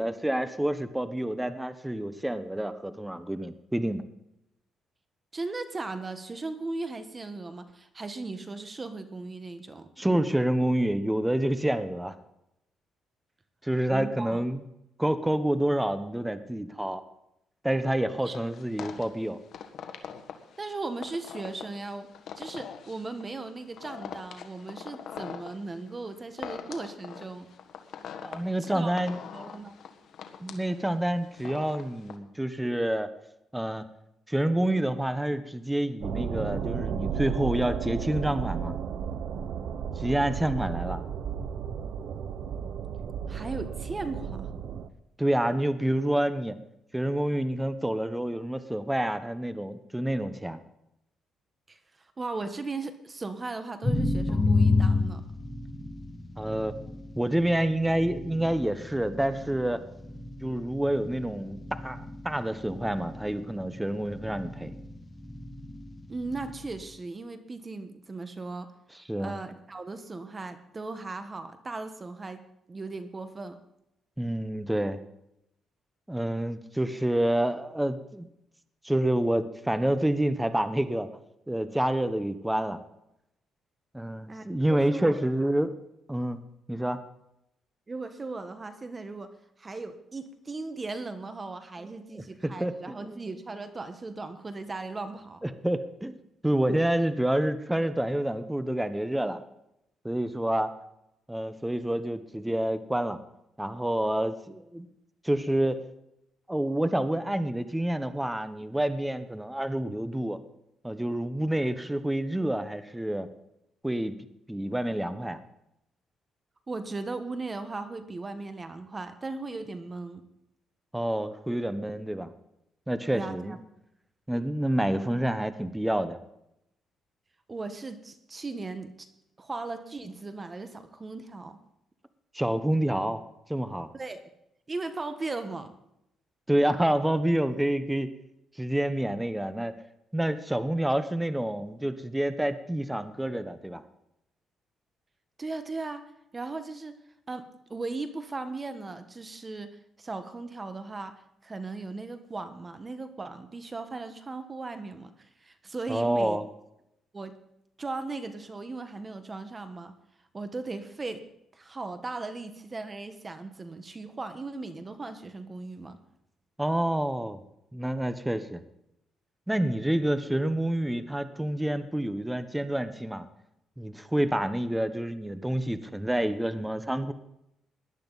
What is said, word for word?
呃，虽然说是包庇有，但它是有限额的，合同上规定规定的。真的假的？学生公寓还限额吗？还是你说是社会公寓那种？就是学生公寓，有的就限额，就是他可能高高过多少你都得自己掏，但是他也号称自己是包庇有。但是我们是学生呀，就是我们没有那个账单，我们是怎么能够在这个过程中？那个账单，那个账单只要你就是呃。学生公寓的话，它是直接以那个就是你最后要结清账款嘛，直接按欠款来了。还有欠款？对呀、啊，你就比如说你学生公寓，你可能走的时候有什么损坏啊，它那种就那种钱。哇，我这边是损坏的话都是学生公寓当的。呃，我这边应该应该也是，但是就是如果有那种大。大的损坏嘛，它有可能学生公寓会让你赔。嗯，那确实，因为毕竟怎么说，是呃，小的损害都还好，大的损害有点过分。嗯，对，嗯，就是呃，就是我反正最近才把那个呃加热的给关了。嗯，哎，因为确实，嗯，你说。如果是我的话，现在如果还有一丁点冷的话，我还是继续开着，然后自己穿着短袖短裤在家里乱跑。不是，我现在是主要是穿着短袖短裤都感觉热了，所以说，呃，所以说就直接关了。然后就是，呃，我想问，按你的经验的话，你外面可能二十五六度，呃，就是屋内是会热还是会比比外面凉快？我觉得屋内的话会比外面凉快，但是会有点闷。哦，会有点闷，对吧？那确实，对啊，对啊。那那买个风扇还挺必要的。我是去年花了巨资买了个小空调。小空调这么好？对，因为方便嘛。对呀、啊，包庇我可以可以直接免那个，那那小空调是那种就直接在地上搁着的，对吧？对呀，对呀，然后就是，嗯、唯一不方便的就是小空调的话，可能有那个管嘛，那个管必须要放在窗户外面嘛，所以每哦，我装那个的时候，因为还没有装上嘛，我都得费好大的力气在那里想怎么去换，因为每年都换学生公寓嘛。哦，那那确实。那你这个学生公寓，它中间不是有一段间断期吗？你会把那个就是你的东西存在一个什么仓库？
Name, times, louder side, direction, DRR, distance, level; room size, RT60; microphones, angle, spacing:
voice 1, 0.0-4.0 10.0-12.1 13.6-14.6 15.0-17.0 17.6-19.4 28.2-29.2 30.4-33.1 33.5-33.9 34.3-38.8 40.0-41.0 45.2-46.6 46.9-50.6 56.4-56.7 57.2-59.8 60.4-64.7 69.1-69.4 74.2-75.0 76.1-78.3 78.8-81.1 81.5-82.8 83.9-85.7 86.1-87.0 92.1-93.2 95.4-99.4 100.0-100.7 101.3-103.2 103.6-104.9 105.2-105.8 106.5-110.4 110.8-113.3 113.8-114.1 114.5-115.4 120.9-122.3 122.9-123.5 124.3-126.2 132.3-133.2 133.5-133.9 136.5-138.1 138.6-139.7 140.1-143.8 155.9-156.4 166.6-167.4 167.7-168.6 169.5-173.3 173.8-177.1, right 1 dB, 5° right, 11 dB, 1.0 m, -28 dB
voice 2, 5.3-9.9 13.9-14.4 18.2-18.4 20.6-22.1 22.4-27.5 28.6-28.9 29.3-29.7 43.3-44.5 51.7-55.2 66.1-68.7 69.2-72.4 72.7-73.6 84.3-84.4 84.7-85.2 87.9-89.3 89.6-95.4 116.7-120.2 123.1-123.6 127.5-129.1 129.4-131.6 133.9-134.3 134.7-135.7 145.4-146.0 146.3-146.9 147.3-156.4 157.1-157.4 157.8-159.9 160.3-161.2 161.5-166.0, right 3 dB, 30° right, 9 dB, 1.3 m, -37 dB
sound 1, 18.3-32.1, left 8 dB, 70° left, 1.5 m, -43 dB
sound 2, 36.0-44.9, right 7 dB, 65° right, 0.8 m, -34 dB
sound 3, 53.8-66.8, left 3 dB, 20° left, 2.2 m, -32 dB
18.0 x 11.5 x 4.1 m, 0.82 s
cardioid pair, 90°, 0 cm